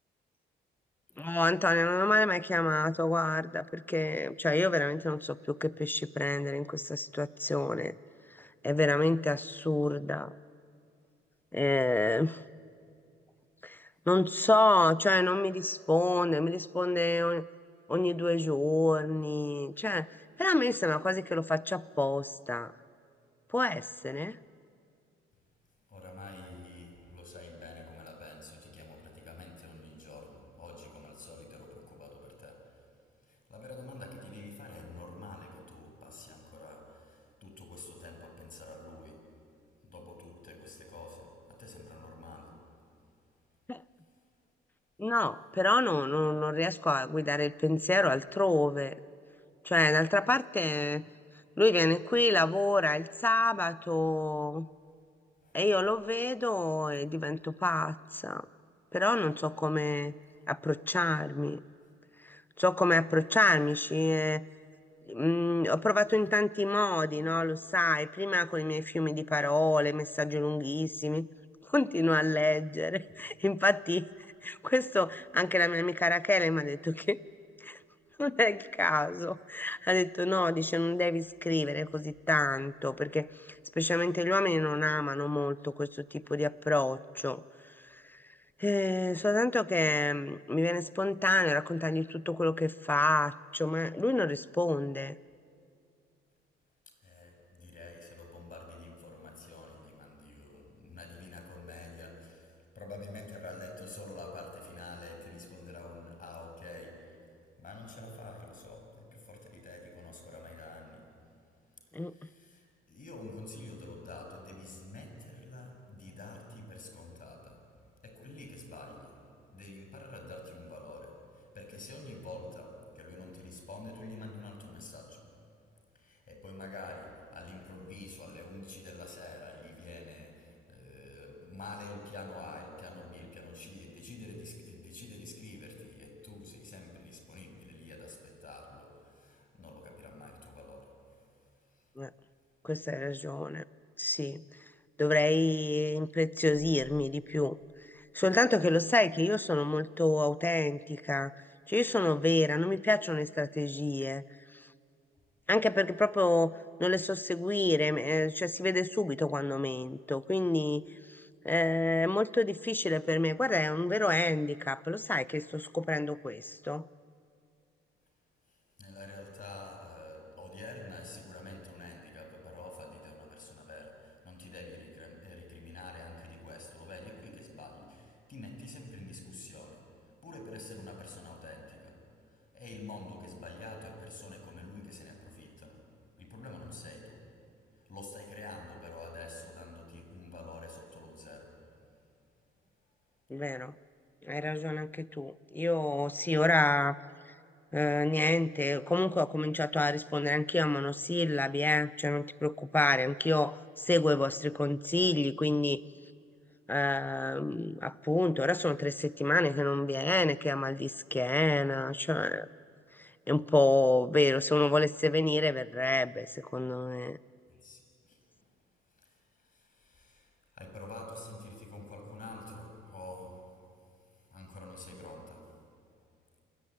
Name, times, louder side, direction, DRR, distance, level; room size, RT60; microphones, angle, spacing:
voice 1, 1.2-7.9 8.4-10.3 11.5-12.4 13.6-13.8 14.1-17.5 17.9-20.1 20.4-22.7 23.5-24.4 43.7-43.8 45.0-48.9 49.6-51.0 51.6-54.7 55.5-58.5 58.9-60.1 60.5-61.6 62.3-64.4 65.1-71.3 71.7-74.1 74.4-77.2 77.6-77.8 78.2-83.3 83.8-87.4 88.6-95.2 111.9-112.1 142.0-142.1 142.6-143.6 144.0-144.4 145.0-147.6 148.1-151.3 151.7-154.2 155.5-156.5 156.8-160.8 161.1-166.8 193.3-193.7 194.2-196.9 197.7-205.8 206.7-212.5 213.3-217.2, left 2 dB, 10° left, 18 dB, 0.6 m, -28 dB
voice 2, 25.9-32.9 33.2-39.4 39.8-42.7 44.0-44.2 55.4-55.5 57.2-57.4 97.0-107.2 107.6-111.1 111.9-119.2 119.5-125.3 125.9-141.3 141.7-141.9 151.6-151.7 168.5-185.9 186.2-187.3 187.7-191.7 217.5-218.5 218.9-225.6, left 2 dB, 45° left, 4 dB, 6.6 m, -48 dB
27.5 x 19.5 x 9.7 m, 2.5 s
cardioid pair, 90°, 20 cm